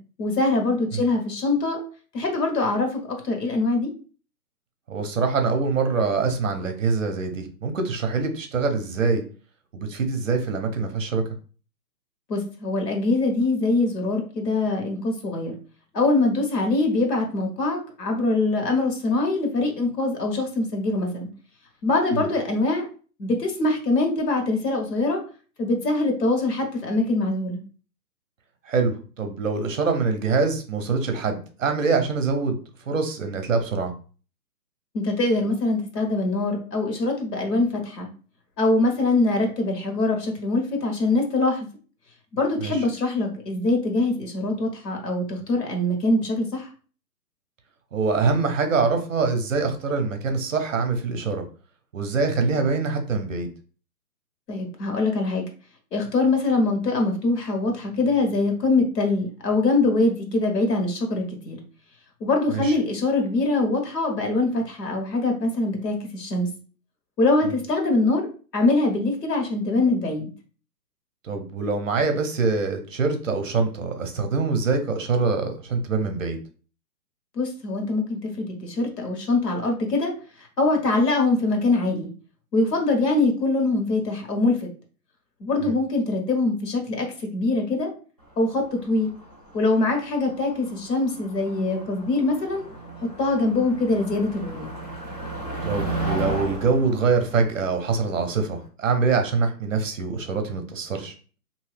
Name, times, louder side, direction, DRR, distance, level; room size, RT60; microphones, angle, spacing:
voice 1, 0.2-1.8 2.1-3.9 12.3-15.5 15.9-21.3 21.8-22.9 23.2-25.2 25.6-27.6 34.9-38.1 38.6-41.7 42.3-46.7 54.5-55.4 55.9-61.6 62.2-66.5 67.2-68.3 68.5-70.3 77.3-80.1 80.6-82.1 82.5-84.7 85.4-87.9 88.4-89.1 89.5-92.6 93.0-94.7, left 2 dB, 75° left, 3 dB, 1.2 m, -23 dB
voice 2, 4.9-9.2 9.7-11.2 22.1-22.3 28.7-32.6 32.9-33.9 42.6-42.8 47.9-51.4 51.9-53.5 62.5-62.7 67.5-67.6 71.2-76.4 85.6-85.7 95.6-101.1, right 4 dB, 50° right, 6 dB, 0.7 m, -24 dB
Motor vehicle (road), 88.3-98.6, right 2 dB, 25° left, 0.5 m, -35 dB
2.7 x 2.7 x 3.2 m, 0.39 s
hypercardioid pair, 160°, 49 cm